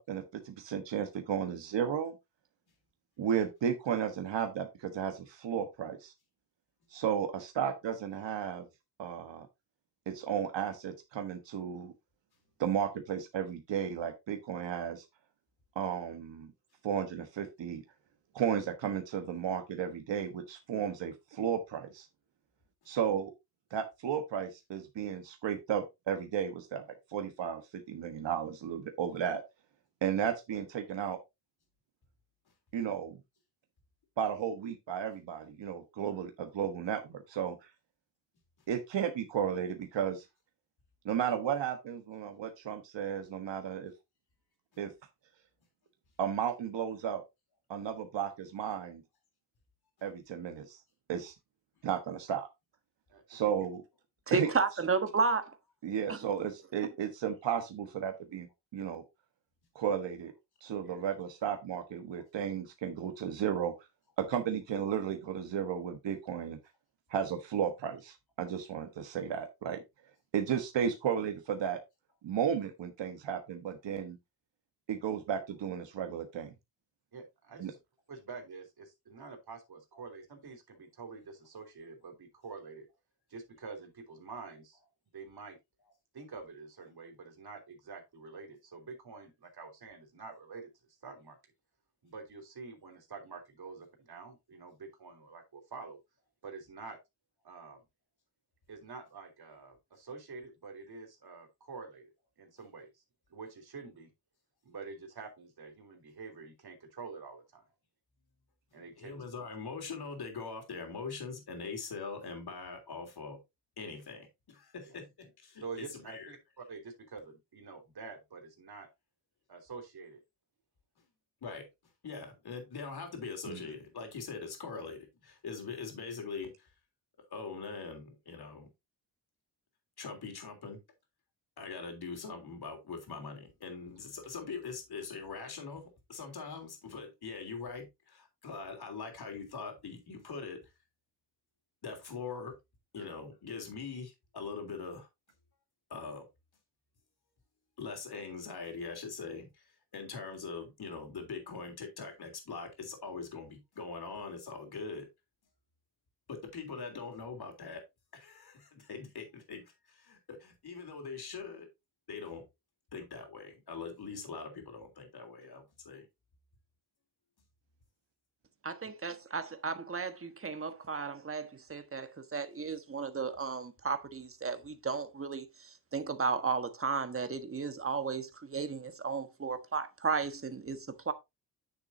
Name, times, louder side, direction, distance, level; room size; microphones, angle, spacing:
voice 1, 0.0-2.1 3.2-6.1 6.9-8.7 9.0-9.5 10.1-11.9 12.6-15.0 15.7-16.5 16.8-17.8 18.3-22.1 22.9-23.3 23.7-26.8 27.1-29.4 30.0-31.2 32.7-33.2 34.2-37.6 38.7-40.2 41.0-43.9 44.8-44.9 46.2-47.2 47.7-49.0 50.0-50.8 51.1-51.3 51.8-52.5 53.3-53.8 54.3-54.5 55.8-58.5 58.7-59.0 59.7-60.3 60.6-63.7 64.2-66.6 67.1-69.8 70.3-71.8 72.2-74.2 74.9-76.5 77.6-77.7 123.5-123.6, right 8 dB, 80° right, 1.3 m, -34 dB
voice 2, 54.3-55.6 56.1-56.2 168.6-175.5 175.9-181.1, right 4 dB, 30° right, 1.3 m, -33 dB
voice 3, 77.1-77.8 78.1-82.9 83.3-84.8 85.1-85.6 86.1-90.7 91.0-91.4 92.0-96.0 96.4-97.0 97.4-97.8 98.7-102.1 102.4-103.0 103.3-104.1 104.6-107.6 108.7-109.2 114.9-115.0 115.6-118.9 119.5-120.2, right 4 dB, 60° right, 3.4 m, -47 dB
voice 4, 109.0-113.4 113.8-116.3 121.4-121.7 122.0-126.7 127.3-128.7 130.0-130.8 131.6-140.6 141.8-142.5 142.9-145.1 145.9-146.3 147.8-155.1 156.3-157.8 158.1-161.7 162.1-162.4 162.9-166.1, left 4 dB, 60° left, 3.4 m, -42 dB
9.7 x 6.9 x 2.7 m
cardioid pair, 90°, 43 cm